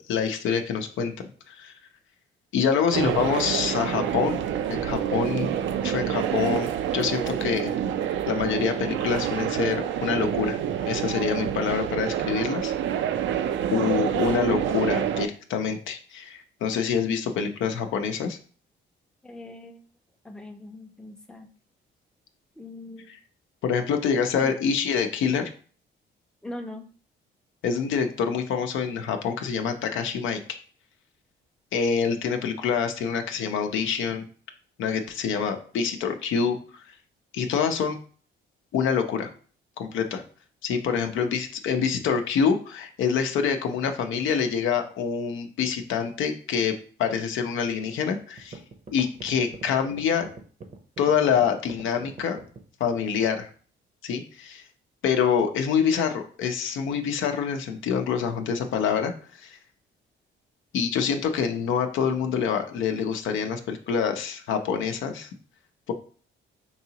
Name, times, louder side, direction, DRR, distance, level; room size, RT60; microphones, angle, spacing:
voice 1, 0.1-1.1 1.5-1.7 2.5-4.4 4.7-5.5 5.8-7.7 8.3-12.7 13.7-18.4 23.6-25.5 27.6-30.4 31.7-34.2 34.8-36.6 37.3-38.0 38.7-39.3 39.8-40.2 40.6-46.7 47.0-48.6 48.9-50.3 51.0-52.4 52.8-53.5 54.0-54.6 55.0-59.1 59.4-59.6 60.7-65.3 65.9-66.0, left 6 dB, 75° left, 6 dB, 0.6 m, -26 dB
sound 1, 2.9-15.3, right 10 dB, 70° right, 0.4 m, -27 dB
voice 2, 13.1-13.6 19.2-19.8 20.2-21.5 22.6-23.1 24.4-24.5 26.4-26.9 40.8-41.1, left 1 dB, 5° left, 4 dB, 0.5 m, -41 dB
sound 2, 47.9-48.0 48.4-53.0, right 4 dB, 40° right, 0.7 m, -43 dB
4.7 x 2.8 x 2.8 m, 0.43 s
cardioid pair, 90°, 20 cm